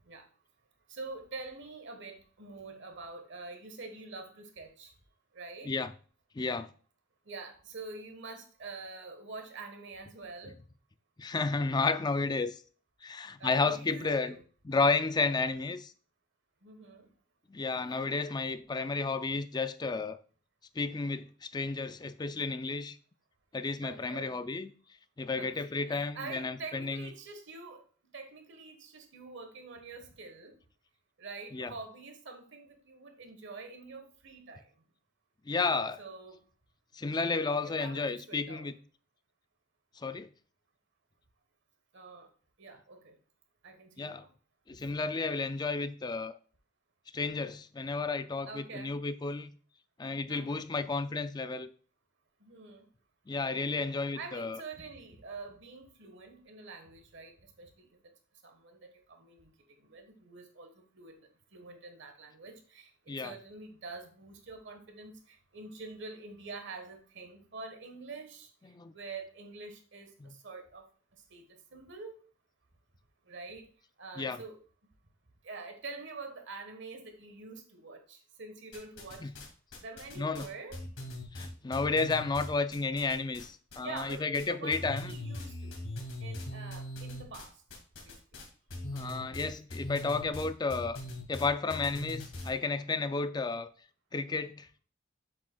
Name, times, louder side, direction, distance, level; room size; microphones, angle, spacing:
voice 1, 0.9-4.9 5.3-5.7 7.2-10.6 13.4-14.4 16.6-17.1 23.8-24.4 25.3-27.8 28.1-30.6 31.2-34.7 36.0-36.4 37.6-38.7 41.9-42.3 42.6-43.1 43.6-44.3 48.4-49.0 50.3-50.6 52.4-52.9 54.1-58.0 58.4-59.5 59.8-70.9 71.3-72.1 73.3-73.7 74.0-74.6 75.4-79.3 79.8-80.8 83.8-85.8 86.2-87.6 88.0-88.4, right 3 dB, 65° right, 1.4 m, -46 dB
voice 2, 6.3-6.7 11.2-12.6 13.0-14.3 14.7-15.9 17.5-20.2 20.8-23.0 23.5-24.7 25.2-27.1 31.5-31.7 35.5-36.0 36.9-38.8 40.0-40.3 44.0-44.2 44.7-46.4 47.1-49.5 50.0-51.7 53.3-54.6 63.1-63.3 68.7-68.9 70.2-70.3 74.2-74.4 79.2-79.3 80.2-80.5 81.3-85.2 88.9-91.0 91.3-93.7 94.1-94.7, left 4 dB, 20° left, 0.4 m, -32 dB
sound 1, 78.7-79.5 79.7-83.5 83.7-84.5 84.7-92.5, left 1 dB, 75° left, 2.4 m, -41 dB
7.6 x 7.3 x 2.3 m
head